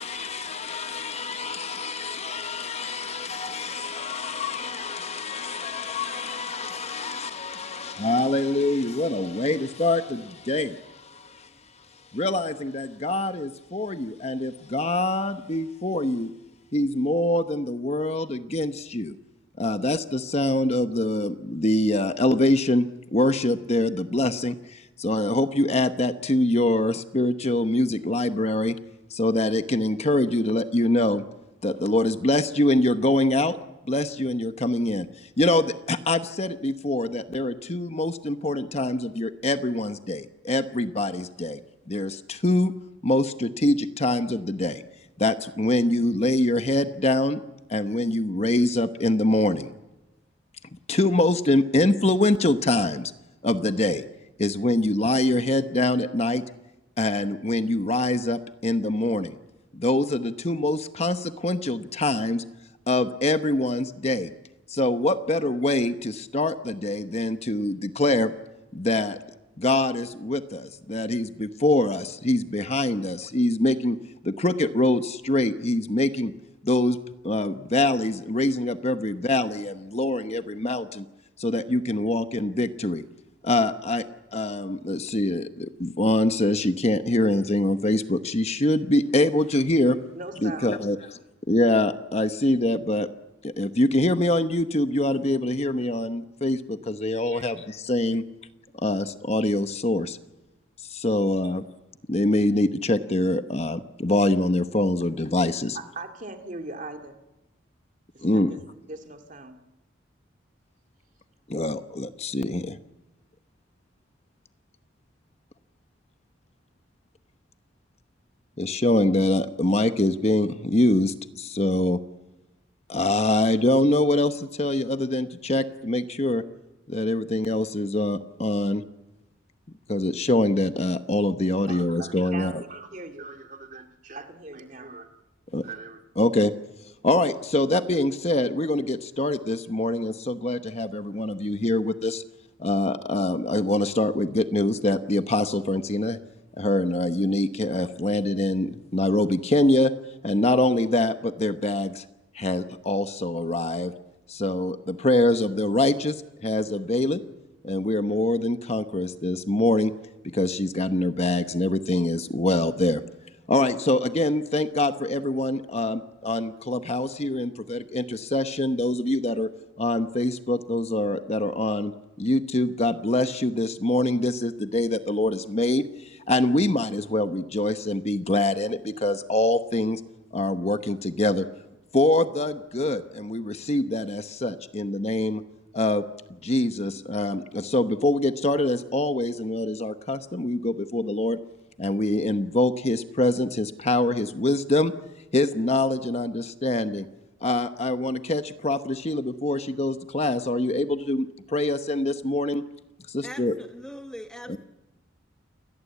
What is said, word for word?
Hallelujah. What a way to start the day. Realizing that God is for you, and if God be for you, he's more than the world against you. Uh, that's the sound of the, the uh, elevation worship there, the blessing. So I hope you add that to your spiritual music library so that it can encourage you to let you know that the Lord has blessed you in your going out, blessed you in your coming in. You know, I've said it before that there are two most important times of your everyone's day, everybody's day. There's two most strategic times of the day. That's when you lay your head down and when you raise up in the morning. Two most influential times of the day is when you lie your head down at night and when you rise up in the morning. Those are the two most consequential times of everyone's day. So what better way to start the day than to declare that God is with us, that he's before us, he's behind us, he's making the crooked road straight, he's making those uh, valleys, raising up every valley and lowering every mountain so that you can walk in victory. Uh, I um, let's see, Vaughn says she can't hear anything on Facebook. She should be able to hear. No, because, yeah, I see that, but if you can hear me on YouTube, you ought to be able to hear me on Facebook because they all have the same uh, audio source. So uh, they may need to check their uh, volume on their phones or devices. I, I can't hear you either. Mm. There's no sound. Well, let's see here. It's showing that the mic is being used, so I don't know what else to tell you other than to check to make sure that everything else is uh, on, because it's showing that uh, all of the audio is going out. I can hear you. I can hear you now. Uh, okay. All right. So that being said, we're going to get started this morning. I'm so glad to have every one of you here with us. Uh, um, I want to start with good news that the Apostle Francina, her and uh, Unique, have landed in Nairobi, Kenya. And not only that, but their bags have also arrived. So the prayers of the righteous has availed, and we are more than conquerors this morning because she's gotten her bags and everything is well there. All right, so again, thank God for everyone um, on Clubhouse here in Prophetic Intercession. Those of you that are on Facebook, those are that are on YouTube, God bless you this morning. This is the day that the Lord has made, and we might as well rejoice and be glad in it because all things are working together for the good, and we receive that as such in the name of Jesus. Um, so before we get started, as always, and what is our custom, we go before the Lord and we invoke his presence, his power, his wisdom, his knowledge and understanding. Uh, I want to catch Prophetess Sheila before she goes to class. Are you able to pray us in this morning, Sister? Absolutely. Absolutely.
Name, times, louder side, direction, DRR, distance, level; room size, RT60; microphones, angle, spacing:
voice 1, 0.0-16.3 16.7-19.2 19.6-28.8 29.1-31.2 31.6-33.6 33.8-42.7 43.0-47.4 47.7-49.7 50.7-53.1 53.4-54.0 54.4-56.4 57.0-59.4 59.7-62.4 62.9-64.3 64.7-68.3 68.7-69.2 69.6-74.0 74.2-76.3 76.6-77.0 77.2-81.1 81.4-83.0 83.4-84.1 84.3-90.0 90.4-93.1 93.4-98.2 98.7-100.2 100.8-101.6 102.1-105.8 108.2-108.5 111.5-112.8 118.6-122.0 122.9-126.4 126.9-128.8 129.9-132.6 135.5-135.7 136.2-136.5 136.8-142.2 142.6-146.2 146.5-152.1 152.3-153.9 154.3-157.2 157.6-159.9 160.2-163.0 163.5-169.5 169.8-171.9 172.2-180.0 180.3-181.5 181.9-185.4 185.7-186.0 186.3-191.4 191.8-194.9 195.3-197.1 197.4-202.6 203.0-203.5 204.5-204.6, left 1 dB, 30° left, 10 dB, 1.0 m, -24 dB
voice 2, 90.2-90.8 97.3-97.5 105.7-107.2 108.1-108.6 108.9-109.6 131.7-135.1 135.6-136.0, right 3 dB, 40° right, 6 dB, 2.3 m, -39 dB
voice 3, 203.2-204.6, equal, 5° left, 6 dB, 1.0 m, -40 dB
29.0 x 21.5 x 8.3 m, 1.0 s
head